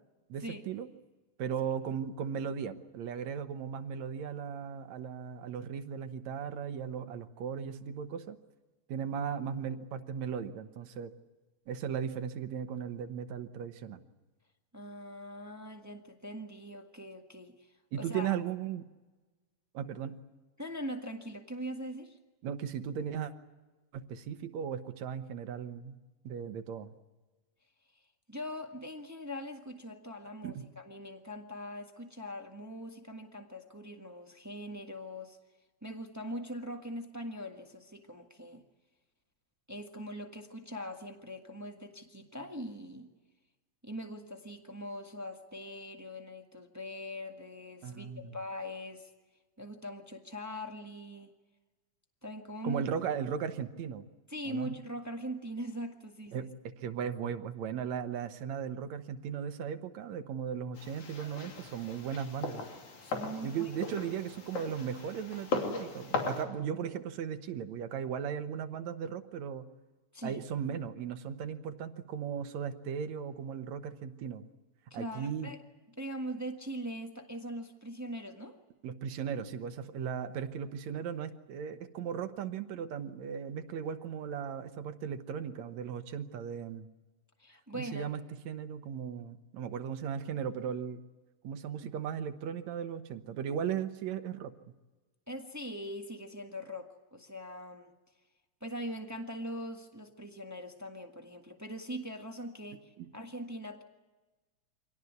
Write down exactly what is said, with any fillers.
de ese Sí, estilo, pero con, con melodía. Le agrega como más melodía a, la- a la- a los riffs de la guitarra y a, los a los coros y ese tipo de cosas. Tiene más, más mel- partes melódicas, entonces esa es la diferencia que tiene con el death metal tradicional. ah, ya te entendí, ok, ok. ¿Y O tú tienes sea, algún... Ah, perdón. no, no, no, tranquilo, ¿qué me ibas a decir? No, que si tú tenías algo específico o escuchabas en general de, de todo. Yo de- en general escucho de toda la música. A mí me encanta escuchar música, me encanta descubrir nuevos géneros. Me gusta mucho el rock en español, eso sí, como que es como lo que escuchaba siempre como desde chiquita y, y me gusta así como Soda Stereo, Enanitos Verdes, Fito Ah. Páez, me gusta mucho Charlie, también como Como el mucho, rock, el rock argentino, sí, ¿o mucho no? rock argentino, exacto, sí, sí, Es, sí. es que pues, muy, muy buena la, la escena del rock argentino de esa época, de como de los ochenta y los noventa son muy buenas bandas. Son Yo que- muy De hecho, diría que son como de los mejores de Latinoamérica, po. Acá, yo, por ejemplo, soy de Chile, pues y acá igual hay algunas bandas de rock, pero ahí Sí, son menos y no son tan importantes como Soda Stereo o como el rock argentino. claro, Aquí, pe- pero, digamos de Chile esta- eh, son los prisioneros, ¿no? Los Prisioneros, sí, pues esa fue la, pero es que Los Prisioneros no es, eh, es como rock también, pero tam- eh, mezcla igual como la, esa parte electrónica de los ochenta de, mm, ¿cómo se Bueno, llama este género? Como, no me acuerdo cómo se llama el género, pero el, como esa música más electrónica de los ochenta, pero igual es, sí es, es rock, pues. eh, sí, sigue siendo rock, o sea, mm, pues a mí me encantan los, los prisioneros también, por ejemplo, pero sí, tienes razón que Argentina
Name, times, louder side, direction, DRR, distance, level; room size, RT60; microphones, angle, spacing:
voice 1, 0.3-0.9 1.4-8.4 8.9-11.1 11.7-14.0 17.9-18.9 19.7-20.2 22.4-23.3 23.9-26.0 26.2-26.9 30.4-30.6 47.8-48.3 52.6-54.1 54.5-54.7 56.3-56.5 56.8-62.6 63.4-69.7 70.2-74.4 74.9-75.5 78.8-86.9 87.7-91.0 91.4-94.5 103.0-103.1, right 8 dB, 70° right, 9 dB, 2.4 m, -37 dB
voice 2, 14.7-17.7 17.9-18.3 20.6-22.2 28.3-35.4 35.8-38.6 39.7-43.1 43.8-49.1 49.6-51.3 52.2-52.9 54.3-56.5 63.0-63.7 70.1-70.4 74.9-75.6 76.0-78.6 87.4-88.1 95.3-97.9 98.6-103.8, equal, 20° right, 5 dB, 0.5 m, -41 dB
boots walking over Stave, 60.8-66.4, left 4 dB, 80° left, 4.3 m, -38 dB
25.5 x 18.0 x 9.5 m, 1.2 s
omnidirectional pair, 3.4 m